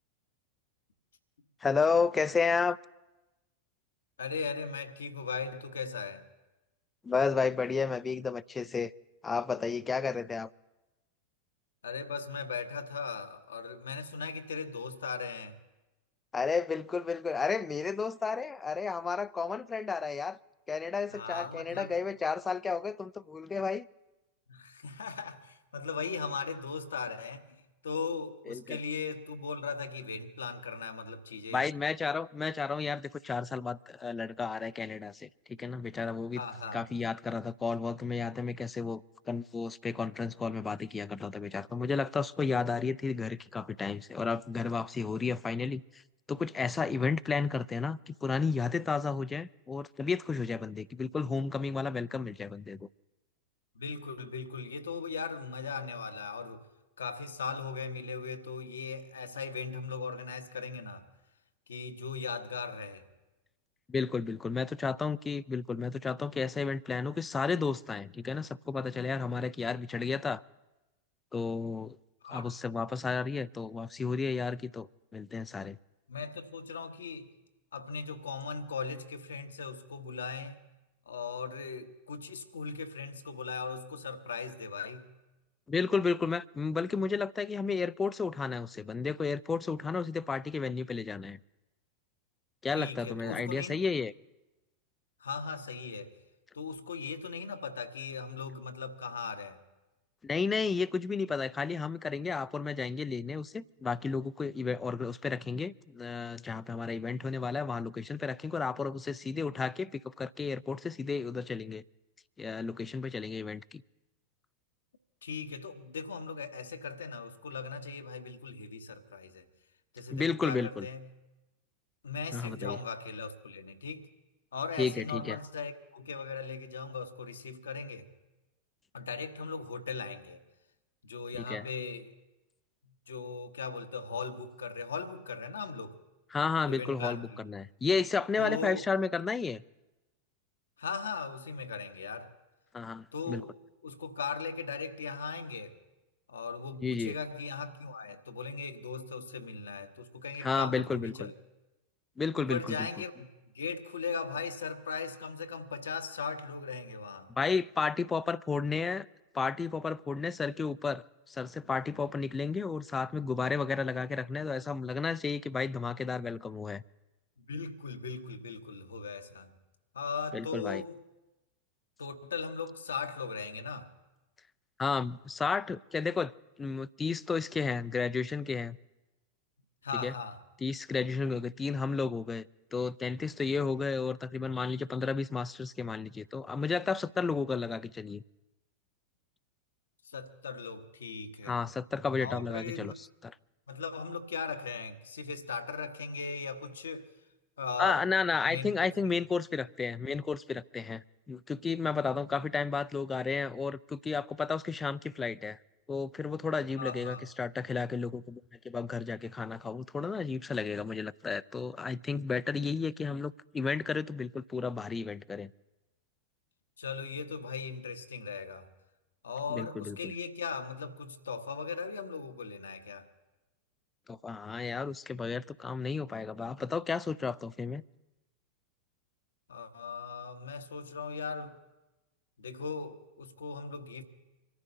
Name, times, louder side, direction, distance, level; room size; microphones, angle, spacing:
voice 1, 1.6-2.8 7.0-8.9 9.2-10.5 16.3-20.4 20.7-23.9 28.5-28.8 31.5-36.4 36.7-46.0 46.3-52.9 63.9-70.4 71.3-72.0 72.3-75.8 85.7-91.4 92.6-94.1 100.2-111.8 112.4-113.8 120.1-120.9 122.3-122.8 124.8-125.4 131.5-131.6 136.3-139.6 142.7-143.4 146.8-147.1 150.4-151.3 152.2-152.9 157.4-159.1 159.3-166.8 170.3-170.8 174.8-176.3 176.6-178.8 180.0-180.1 180.6-182.5 182.7-188.2 191.4-192.9 193.2-193.3 197.8-205.6 205.9-215.5 219.5-220.1 224.1-227.8, left 5 dB, 15° left, 0.4 m, -32 dB
voice 2, 4.2-6.3 11.8-15.6 21.1-21.9 24.5-31.6 36.4-36.8 53.7-56.7 57.0-61.1 61.7-63.1 72.2-72.5 76.1-77.3 77.7-80.7 81.1-85.1 92.7-93.8 95.2-96.1 96.5-99.6 115.2-119.5 119.9-121.1 122.0-124.1 124.5-128.1 128.9-130.4 131.0-132.1 132.8-136.0 136.7-137.4 138.4-138.8 140.8-142.3 143.1-143.5 143.8-145.7 146.3-151.3 152.4-153.3 153.5-157.3 167.4-169.5 169.9-171.0 172.0-173.9 179.8-180.4 190.0-191.6 192.2-193.0 193.7-197.1 197.6-198.1 198.4-198.7 199.0-199.1 206.8-207.3 216.8-218.7 219.2-223.1 229.5-231.6 232.4-234.0, left 5 dB, 70° left, 1.1 m, -38 dB
26.5 x 14.0 x 2.7 m
figure-of-eight pair, 90°, 0 cm